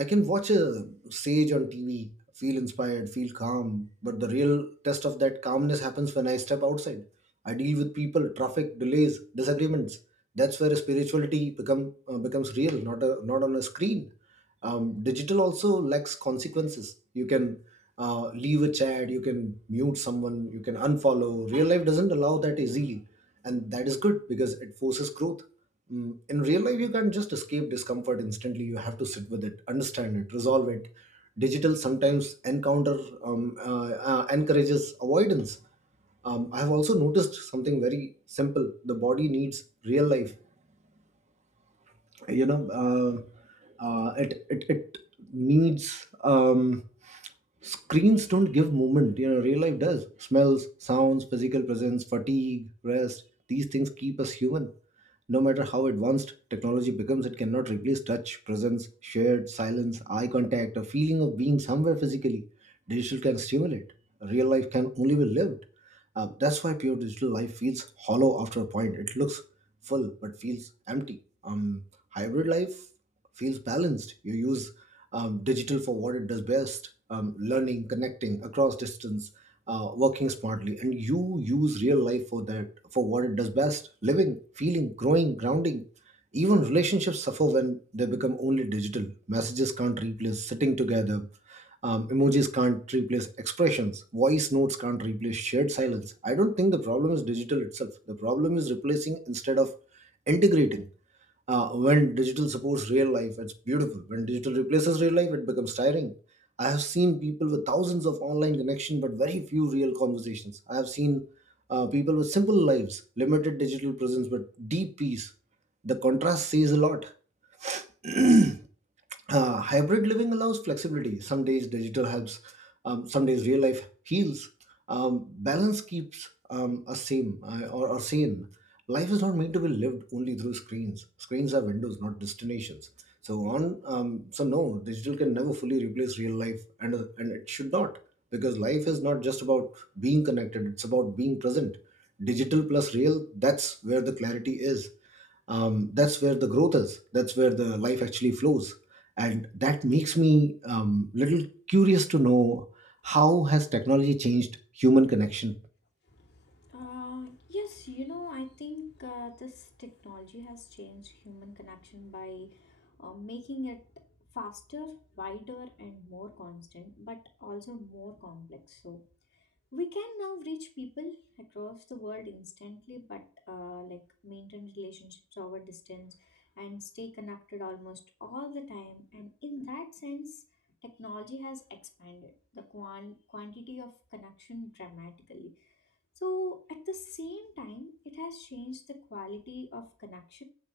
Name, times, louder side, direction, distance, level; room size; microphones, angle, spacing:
voice 1, 0.0-2.1 2.4-7.0 7.4-10.0 10.4-14.1 14.6-17.6 18.0-23.0 23.4-25.3 25.9-30.8 31.4-35.6 36.2-40.3 42.3-43.3 43.8-44.8 45.3-46.8 47.1-47.2 47.6-53.2 53.5-54.7 55.3-56.3 56.5-62.4 62.9-63.8 64.2-65.6 66.1-69.4 69.9-71.2 71.4-71.8 72.1-72.8 73.4-74.7 75.1-76.8 77.1-79.3 79.7-82.7 82.9-85.8 86.3-99.7 100.3-100.9 101.5-106.1 106.6-111.2 111.7-115.3 115.8-117.1 117.6-118.6 119.3-124.5 124.9-128.5 128.9-131.0 131.3-132.8 133.2-137.9 138.3-141.7 142.2-144.9 145.5-148.7 149.2-152.7 153.0-155.6, right 1 dB, 35° right, 1.0 m, -27 dB
voice 2, 156.1-163.9 164.3-169.0 169.7-180.4 180.8-185.5 186.2-190.4, left 2 dB, 60° left, 2.7 m, -41 dB
8.4 x 7.2 x 6.3 m
head